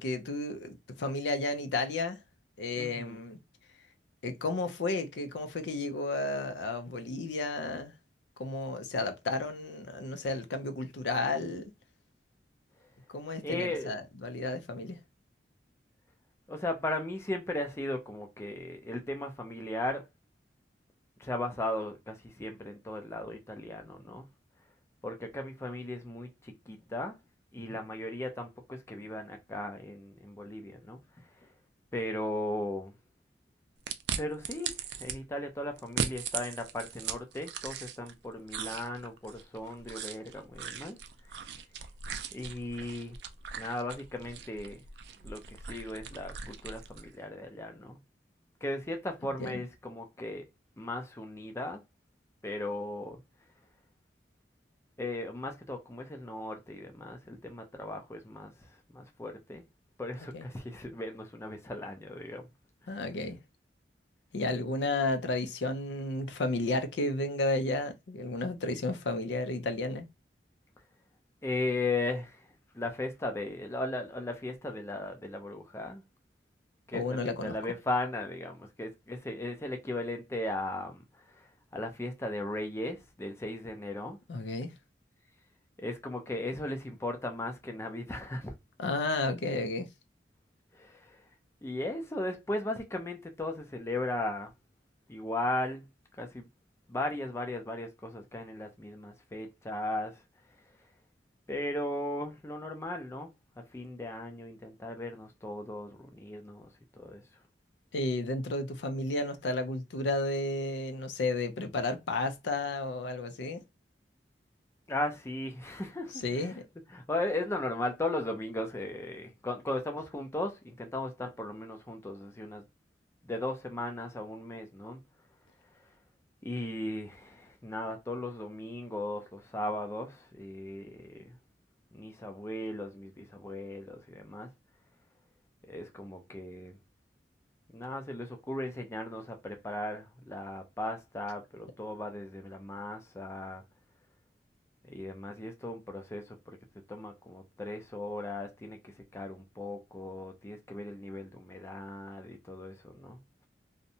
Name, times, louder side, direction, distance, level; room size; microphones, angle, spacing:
voice 1, 0.0-2.2 2.6-3.4 4.2-7.9 8.4-11.7 13.1-15.0 49.2-49.6 60.3-60.5 62.9-63.4 64.3-70.1 76.9-77.6 84.3-84.7 88.8-89.9 107.9-113.6 116.2-116.6, left 2 dB, 85° left, 0.5 m, -32 dB
voice 2, 2.8-3.2 13.4-14.0 16.5-20.0 21.2-24.2 25.0-27.2 27.5-31.5 31.9-32.9 34.2-41.0 42.3-43.2 43.6-44.8 45.2-48.0 48.6-50.5 50.8-51.8 52.4-53.2 55.0-58.5 58.9-59.6 60.0-62.5 62.9-63.0 71.4-72.5 72.7-76.0 76.9-81.0 81.3-81.5 81.7-84.2 85.8-88.5 90.7-91.2 91.6-94.5 95.1-95.8 96.2-96.5 96.9-100.2 101.5-103.3 103.6-107.2 114.9-116.6 116.9-122.6 123.2-125.0 126.4-131.3 131.9-134.5 135.6-136.7 137.7-143.6 144.9-146.6 146.9-153.2, left 1 dB, 15° left, 0.4 m, -37 dB
sound 1, 33.9-35.2 35.8-38.1 38.5-47.1, right 7 dB, 70° right, 0.3 m, -39 dB
2.6 x 2.1 x 2.7 m
head